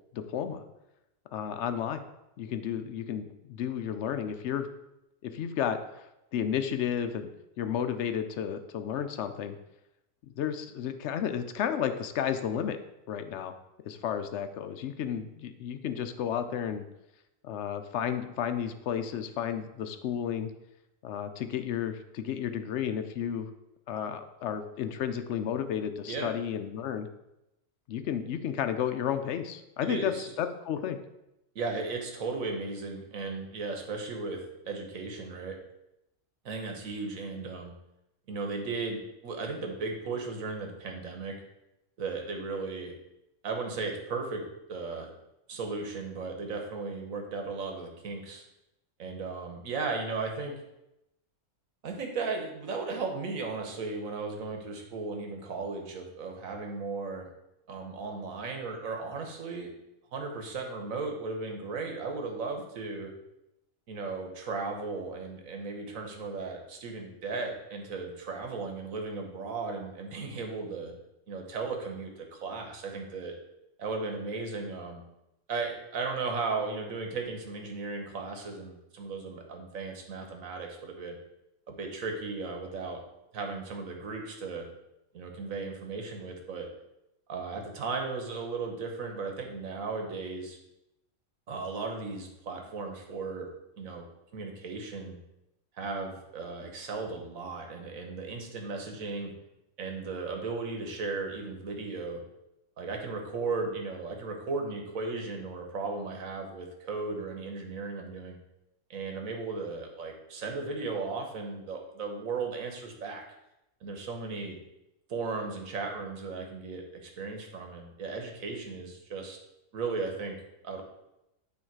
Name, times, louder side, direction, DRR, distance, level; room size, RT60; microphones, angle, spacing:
voice 1, 0.1-0.6 1.3-2.1 2.4-4.7 5.2-7.3 7.6-9.6 10.4-12.8 13.1-13.5 13.9-16.8 17.4-20.5 21.0-23.5 23.9-27.1 27.9-30.1 30.4-31.0, left 9 dB, 65° left, 9 dB, 0.8 m, -32 dB
voice 2, 29.8-30.3 31.5-35.6 36.4-37.7 38.3-41.4 42.0-42.9 43.4-44.4 44.7-45.1 45.5-48.4 49.0-50.6 51.8-57.3 57.7-59.7 60.1-63.1 63.9-70.9 71.3-73.3 73.8-75.0 75.5-81.2 81.7-83.0 83.3-84.7 85.1-86.7 87.3-90.6 91.5-93.5 93.8-94.0 94.3-95.2 95.8-99.3 99.8-102.2 102.8-108.4 108.9-113.2 113.8-114.6 115.1-119.4 119.7-120.4 120.6-120.8, right 4 dB, 90° right, 3 dB, 1.5 m, -36 dB
8.7 x 3.2 x 4.6 m, 0.88 s
omnidirectional pair, 1.4 m